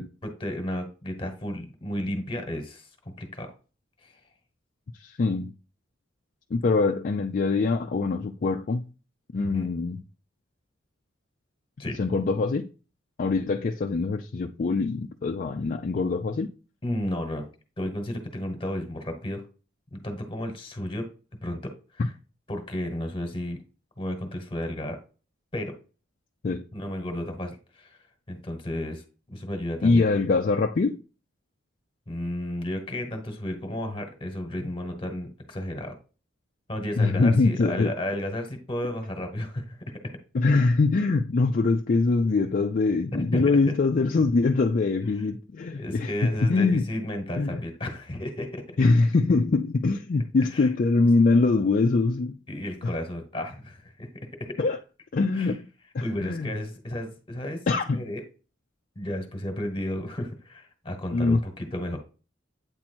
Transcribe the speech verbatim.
prote- una dieta full muy limpia es complicado. Sí, pero en el día a día, o bueno, su cuerpo Ujú. mm, se Sí. engordó fácil. Ahorita que está haciendo ejercicio full y toda esa vaina, engordó fácil. No, no, no. Yo considero que tengo un metabolismo rápido, no tanto como el suyo, de pronto, porque no soy así como de contextura delgada, pero Sí. no me engordo tan fácil. Entonces, eso me ayuda Y también. adelgaza rápido. Mm, yo creo que tanto subir como bajar es un ritmo no tan exagerado. No, tienes adelgazar, sí, adelga- adelgazar sí puedo bajar rápido. No, pero es que sus dietas de... Yo, yo lo he visto hacer sus dietas de déficit. Es que ese es déficit mental también. Y usted termina en los huesos. Y el corazón. Ah. Uy, bueno, es que es- esa, es- esa vez exageré. Ya después he aprendido a contar un Mm, poquito mejor.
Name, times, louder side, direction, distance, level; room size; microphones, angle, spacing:
voice 1, 0.2-3.5 4.0-4.1 9.4-9.7 11.8-12.0 16.8-17.5 17.8-19.4 19.9-21.1 21.4-21.7 22.5-23.6 24.0-25.0 25.5-25.7 26.7-28.0 28.3-29.0 29.3-30.0 32.1-35.9 36.7-39.8 43.1-43.7 45.7-48.8 50.5-50.7 52.5-54.1 55.3-55.5 56.0-57.6 57.9-58.2 58.9-62.0, left 1 dB, 25° left, 1.3 m, -33 dB
voice 2, 5.0-5.5 6.5-8.8 9.3-10.0 12.0-12.7 13.2-16.5 26.4-26.6 29.8-31.0 37.0-37.9 40.3-46.1 46.4-46.8 47.4-47.6 48.8-52.4 52.8-52.9 54.6-54.8 55.1-55.7 55.9-56.5 57.7-58.0 61.1-61.4, left 3 dB, 45° left, 0.4 m, -23 dB
8.5 x 2.9 x 4.3 m
head